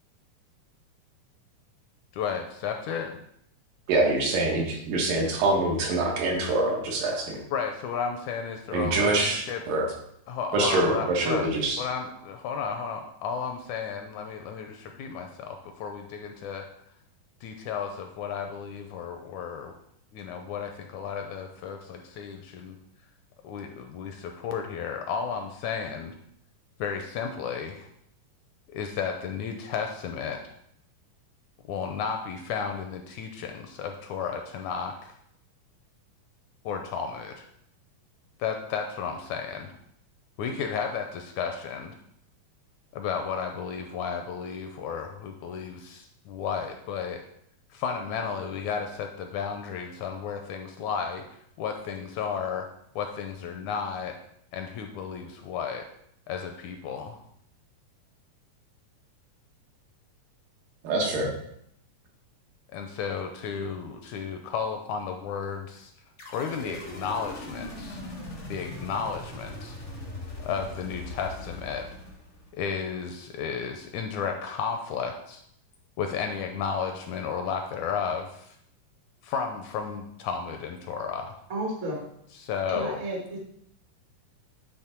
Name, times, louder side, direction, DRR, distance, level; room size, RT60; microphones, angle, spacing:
voice 1, 2.1-3.1 7.5-9.6 10.3-11.5 11.8-16.6 17.4-19.7 20.1-22.8 23.4-26.1 26.8-27.9 28.7-30.4 31.7-35.1 36.7-37.4 38.4-39.7 40.4-42.0 42.9-47.2 47.7-51.2 51.6-52.7 53.0-54.1 54.5-55.8 56.3-57.2 62.7-65.9 66.3-68.0 68.5-69.8 70.4-71.8 72.6-75.4 76.0-78.6 79.2-81.4 82.4-83.0, left 6 dB, 80° left, 4 dB, 1.8 m, -33 dB
voice 2, 3.9-7.4 8.7-9.9 10.5-11.8 60.8-61.3, right 2 dB, 85° right, 0 dB, 3.0 m, -25 dB
sound 1, 66.2-72.6, left 1 dB, 55° left, 0.8 m, -40 dB
voice 3, 81.5-82.0 82.7-83.4, right 1 dB, 70° right, -1 dB, 0.6 m, -32 dB
10.0 x 3.4 x 4.4 m, 0.73 s
omnidirectional pair, 3.8 m